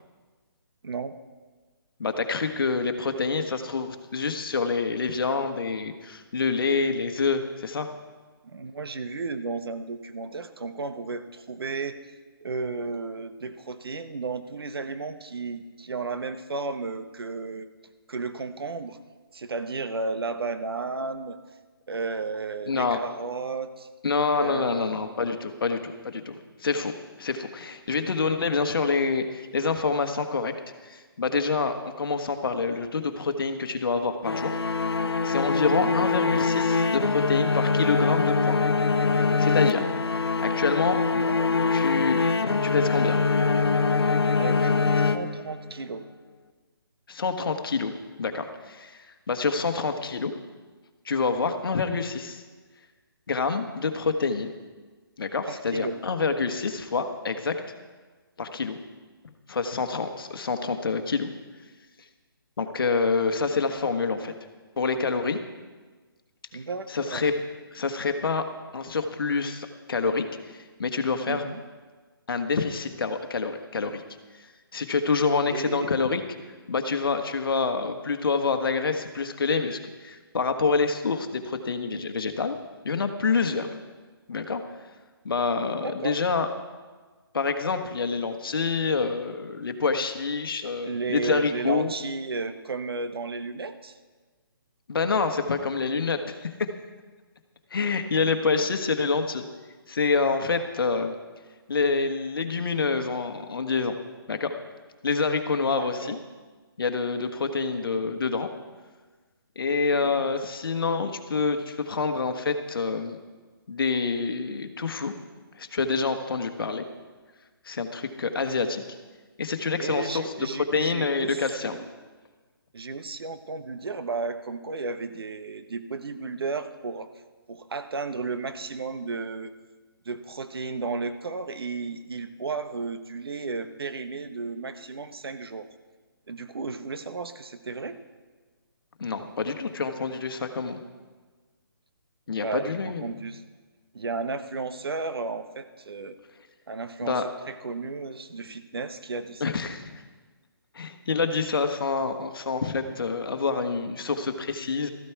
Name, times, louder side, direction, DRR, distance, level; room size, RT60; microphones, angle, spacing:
voice 1, 0.8-1.1 8.4-12.0 12.4-17.7 18.1-19.0 19.3-21.4 21.9-23.9 24.4-24.9 35.8-36.1 41.1-41.8 44.3-46.1 55.5-56.0 66.5-67.2 71.2-71.6 75.5-75.9 85.8-86.2 90.8-94.0 105.6-106.2 107.6-108.0 109.9-110.3 119.8-121.8 122.7-127.1 127.5-129.5 130.0-135.7 136.3-138.0 142.4-143.4 143.9-146.2 146.7-149.4, right 4 dB, 75° right, 9 dB, 1.1 m, -33 dB
voice 2, 2.0-7.9 22.7-23.0 24.0-26.9 27.2-30.5 30.8-34.6 35.2-38.6 39.4-39.8 40.4-41.0 41.7-42.2 42.6-43.2 47.1-47.9 48.2-50.3 51.0-52.4 53.3-54.5 55.2-57.5 58.4-58.8 59.5-61.3 62.6-64.3 64.8-65.4 66.5-67.3 67.7-68.4 68.7-71.4 72.3-74.0 74.4-76.2 76.7-82.5 82.8-83.7 84.3-84.6 85.2-86.5 87.3-91.9 94.9-96.5 97.7-99.4 99.9-101.1 101.7-103.9 104.3-104.5 105.0-106.2 106.8-108.5 109.5-113.2 113.7-115.1 115.6-116.8 117.6-118.8 119.4-120.5 120.7-121.7 139.0-140.8 142.3-143.2 147.0-147.2 149.4-150.0 150.7-154.9, left 4 dB, 65° left, 7 dB, 1.4 m, -27 dB
sound 1, 34.3-45.7, left 4 dB, 80° left, 0.9 m, -23 dB
14.0 x 13.0 x 4.6 m, 1.4 s
figure-of-eight pair, 150°, 13 cm